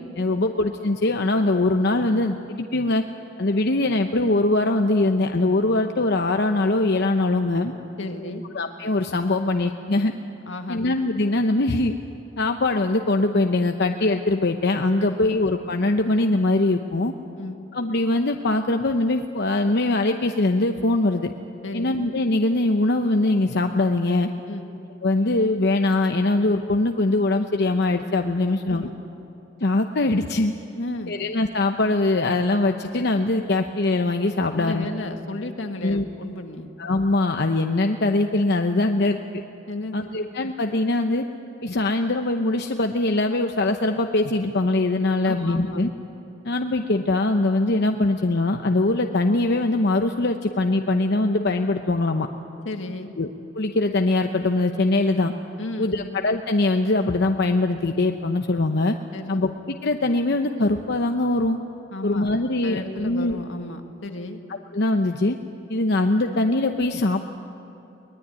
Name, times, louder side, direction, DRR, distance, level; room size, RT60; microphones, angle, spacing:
voice 1, 0.2-3.0 3.4-7.7 8.5-10.1 10.7-11.9 12.4-17.1 17.7-21.3 21.7-24.3 25.0-28.9 29.6-30.5 31.1-34.9 35.8-36.0 36.8-39.2 39.9-41.2 41.6-45.9 46.4-52.3 53.2-53.3 53.5-55.3 55.8-58.9 59.3-59.5 59.8-61.6 62.0-63.4 64.7-65.4 65.7-67.2, left 2 dB, 60° left, 5 dB, 0.9 m, -22 dB
voice 2, 8.0-8.4 10.5-10.8 15.0-15.2 17.4-17.6 21.6-21.9 24.5-24.7 28.5-29.0 30.8-31.1 34.5-36.7 39.7-40.2 45.2-45.9 52.7-53.1 55.6-56.1 59.1-59.4 61.9-62.3 62.6-64.4, left 2 dB, 85° left, 5 dB, 1.9 m, -33 dB
23.0 x 20.0 x 9.7 m, 2.8 s
head